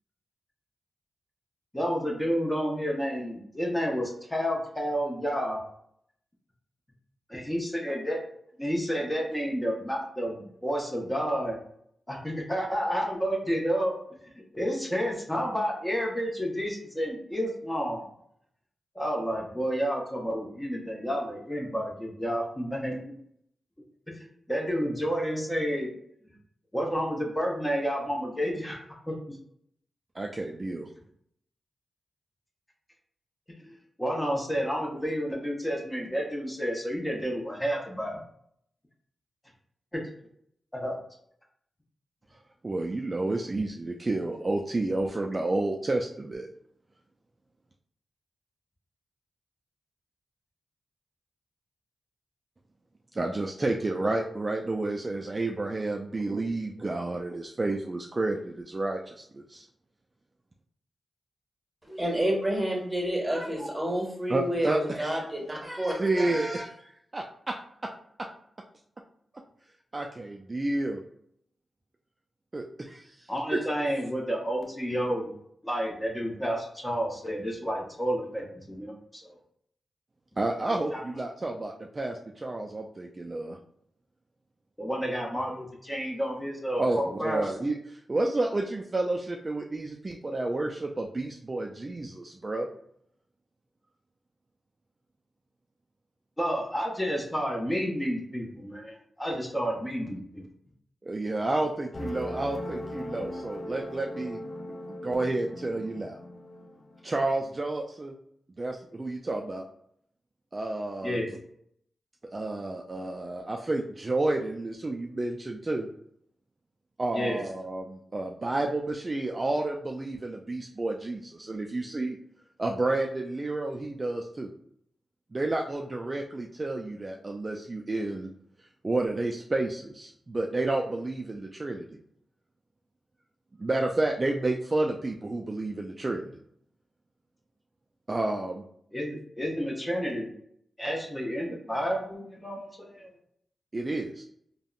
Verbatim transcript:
There was a dude on here named his name was Cal Cal Ya, and he said that he said that means the mou- the voice of God. I looked it up. It said something about Arabic traditions and Islam. I was like, boy, y'all come up with anything. Y'all let anybody give y'all name. That dude Jordan said, "What's wrong with the birth name y'all mama gave y'all?" I can't deal. One of them said, "I only believe in the New Testament." That dude said, "So you just dealing with half the Bible." Well, you know, it's easy to kill O T O from the Old Testament. I just take it right, right the way it says Abraham believed God and his faith was credited as righteousness. And Abraham did it of his own free Uh, will. uh, God did not force him. I can't deal. Only thing with the O T O, like that dude Pastor Charles said, it's like toilet paper to them. So I, I it's hope kind you're of not talking about the Pastor Charles I'm thinking of. the one that got Martin Luther King on his uh, Oh profile. Lord, you, what's up with you fellowshipping with these people that worship a beast boy Jesus, bro? Look, I just started meeting these people, man. I just started meeting these people. Yeah, I don't think you know. I don't think you know. So let let me go ahead and tell you now. Charles Johnson, that's who you talking about. Uh, Yeah. uh, uh, I think Jordan is who you mentioned too. Yes. Um, uh, Bible Machine, all them believe in the Beast Boy Jesus, and if you see a Brandon Nero, he does too. They're not gonna directly tell you that unless you in one of their spaces, but they don't believe in the Trinity. Matter of fact, they make fun of people who believe in the Trinity. Um, Is isn't the Trinity actually in the Bible? You know what I'm saying? It is.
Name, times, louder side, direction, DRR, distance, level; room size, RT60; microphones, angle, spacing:
voice 1, 1.7-5.6 7.3-8.2 8.6-11.6 12.1-13.9 14.5-18.0 18.9-23.0 24.5-25.9 26.2-26.3 26.7-28.8 29.1-29.4 33.6-38.2 39.9-40.0 40.7-40.9 73.3-75.3 75.6-79.3 80.9-81.0 84.8-87.5 96.4-100.4 111.0-111.4 117.1-117.4 138.9-140.3 140.8-143.1, equal, 15° left, -1 dB, 0.8 m, -30 dB
voice 2, 30.2-30.9 42.6-46.5 53.1-59.7 64.3-65.2 66.0-67.9 68.2-68.3 69.9-71.0 72.5-73.6 80.4-83.6 86.8-87.8 88.1-92.7 101.0-104.4 104.7-106.2 107.0-108.1 108.6-109.6 110.5-111.2 112.3-115.9 117.0-122.2 122.6-124.5 125.3-128.3 128.8-132.0 133.6-136.3 138.1-138.6 143.7-144.2, right 2 dB, 35° right, 1 dB, 0.3 m, -30 dB
voice 3, 61.8-66.6, right 1 dB, 15° right, -1 dB, 1.2 m, -29 dB
sound 1, 101.9-107.1, left 1 dB, 40° left, 0.5 m, -39 dB
3.5 x 2.1 x 2.3 m, 0.69 s
cardioid pair, 60°, 0 cm